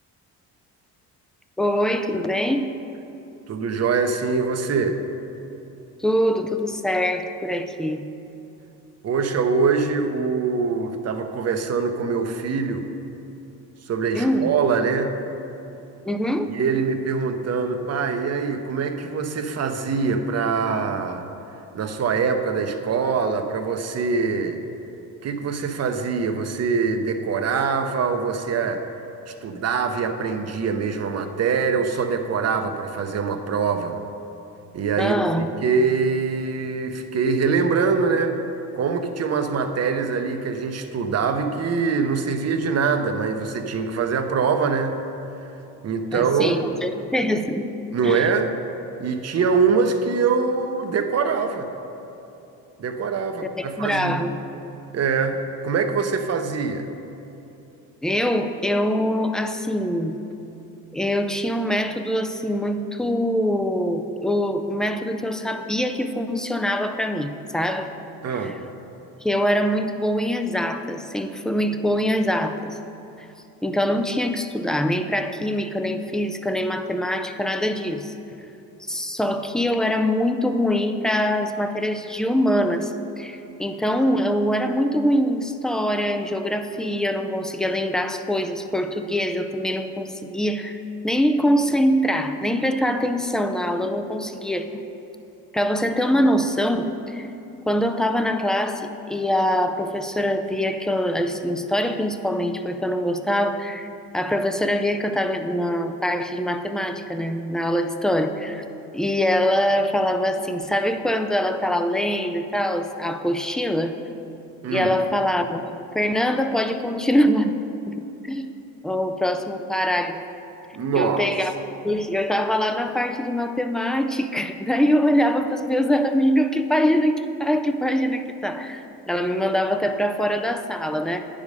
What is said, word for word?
Oi, tudo bem? Tudo jóia assim, e você? Tudo, tudo certo por aqui. Poxa, hoje o estava conversando com meu filho sobre a Hum, escola, né? E uhum. ele me perguntando, pai, e aí, como é que você fazia para na sua época da escola, para você, o que que você fazia? Você decorava ou você eh, estudava e aprendia mesmo a matéria ou só decorava para fazer uma prova? E aí eu Ah, fiquei, fiquei relembrando, né? Como que tinha umas matérias ali que a gente estudava e que não servia de nada, mas você tinha que fazer a prova, né? assim, com Então, certeza. não é? E tinha umas que eu decorava, decorava Eu para fazer. decorava. É, como é que você fazia? Eu, eu, assim, eu tinha um método, assim, muito... O, o método que eu sabia que funcionava para mim, sabe? Ah, Que eu era muito boa em exatas, sempre fui muito boa em exatas. Então, eu não tinha que estudar nem para química, nem física, nem matemática, nada disso. Só que eu era muito ruim para as matérias de humanas. Então, eu era muito ruim em história, em geografia, eu não conseguia lembrar as coisas, português, eu também não conseguia nem me concentrar, nem prestar atenção na aula, eu não conseguia. Para você ter uma noção, quando eu estava na classe e a professora via que eu, em história principalmente, porque eu não gostava, a professora via que eu estava na parte de matemática, né, na aula de história. E ela falava assim, sabe quando ela tá lá lendo e tal, a apostila? E ela hum, falava, Fernanda, pode continuar o próximo parágrafo. Eu pegava, nossa. eu tava lá na parte de matemática, daí eu olhava para os meus amigos, que página que tá, que página que tá. Ela me mandava até para fora da sala, né?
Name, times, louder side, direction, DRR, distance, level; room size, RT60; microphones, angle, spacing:
voice 1, 1.6-2.7 6.0-8.1 14.1-14.5 16.0-16.5 35.0-35.5 46.1-47.7 48.0-48.3 53.6-54.4 58.0-60.2 60.9-67.9 68.3-68.5 69.2-72.8 73.2-73.3 73.6-78.1 78.8-90.8 91.0-94.8 95.5-97.3 97.7-108.6 108.9-113.9 114.7-115.6 115.9-117.6 117.9-118.5 118.8-120.2 120.9-121.5 121.8-131.3, equal, ahead, 7 dB, 0.4 m, -23 dB
voice 2, 3.5-5.0 9.0-12.9 13.9-15.1 16.5-21.2 21.7-24.6 25.2-28.9 29.3-34.0 34.7-35.2 35.6-38.4 38.7-45.0 45.8-46.7 47.9-48.5 49.0-51.7 52.8-54.2 54.9-56.9 68.2-68.6 114.6-114.9 120.7-121.3, right 5 dB, 40° right, 6 dB, 0.8 m, -23 dB
9.5 x 5.0 x 5.3 m, 2.9 s
supercardioid pair, 75°, 40 cm